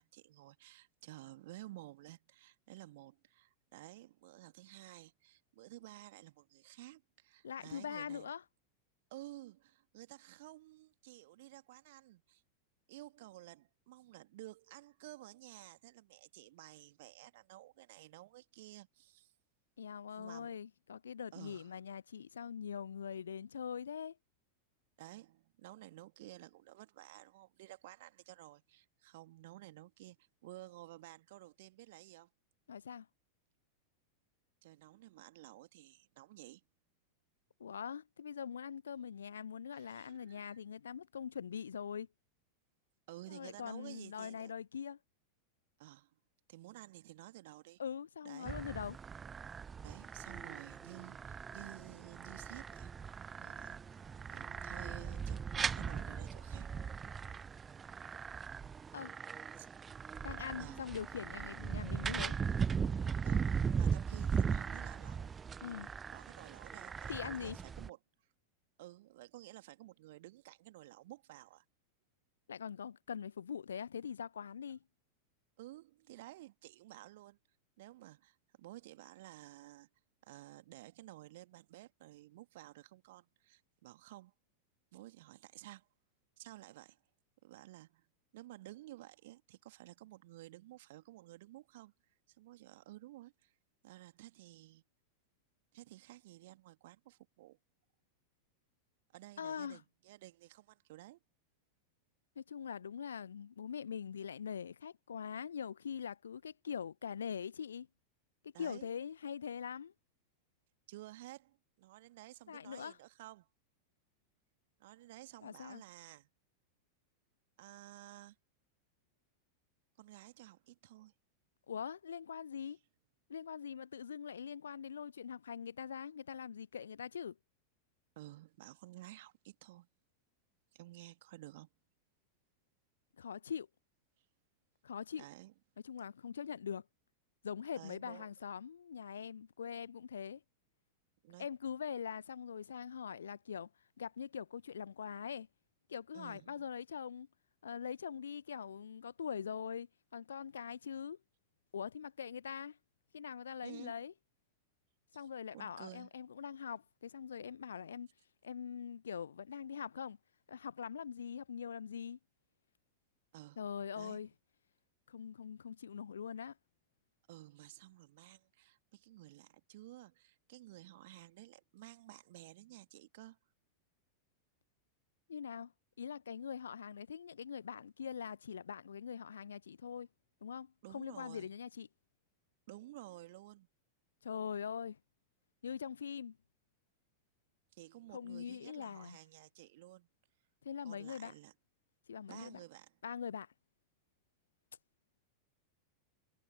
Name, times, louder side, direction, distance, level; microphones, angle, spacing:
voice 1, 0.0-8.3 9.1-12.4 12.9-19.3 20.2-20.6 21.3-21.8 25.0-32.3 34.6-36.6 39.7-40.5 43.1-44.5 45.8-46.1 46.5-47.8 48.2-48.6 49.8-52.9 53.4-54.0 54.3-56.7 59.6-59.7 60.6-60.8 63.2-65.3 66.1-68.0 68.8-71.6 75.6-77.4 77.8-79.9 80.2-84.3 84.9-85.9 86.4-87.0 87.4-88.1 88.3-91.9 92.3-93.5 93.8-94.8 95.7-97.6 99.1-101.2 108.5-108.9 110.9-113.5 114.8-116.3 117.6-118.4 120.0-121.1 128.2-129.9 130.7-131.7 135.2-135.5 137.8-138.3 141.2-141.5 146.1-146.6 153.6-154.0 155.2-155.3 155.5-156.1 163.3-163.7 164.0-164.2 167.3-173.4 180.8-181.5 182.7-183.7 187.7-190.1 190.8-191.5 192.3-192.9, right 17 dB, 55° right, 2.0 m, -53 dB
voice 2, 7.4-8.4 19.8-24.2 32.7-33.1 37.6-42.1 43.3-45.0 47.8-49.0 58.9-59.1 60.2-62.4 65.6-65.9 67.1-67.6 72.5-74.8 99.4-99.8 102.4-107.9 108.4-109.9 112.5-113.0 115.4-115.8 121.7-122.8 123.3-127.3 133.2-133.7 134.8-135.2 135.8-136.8 137.4-140.4 141.4-143.7 144.0-145.5 145.9-147.3 147.6-149.9 150.1-151.2 151.7-152.8 153.1-154.1 155.1-158.1 158.4-160.2 160.5-162.2 163.6-164.3 165.1-166.6 175.3-175.7 176.0-180.1 180.4-181.9 184.2-185.0 185.6-186.4 188.1-189.2 190.6-191.3 192.1-192.6 193.0-193.5, left 7 dB, 70° left, 0.7 m, -43 dB
sound 1, 48.5-67.9, right 6 dB, 20° right, 0.4 m, -38 dB
figure-of-eight pair, 90°, 0 cm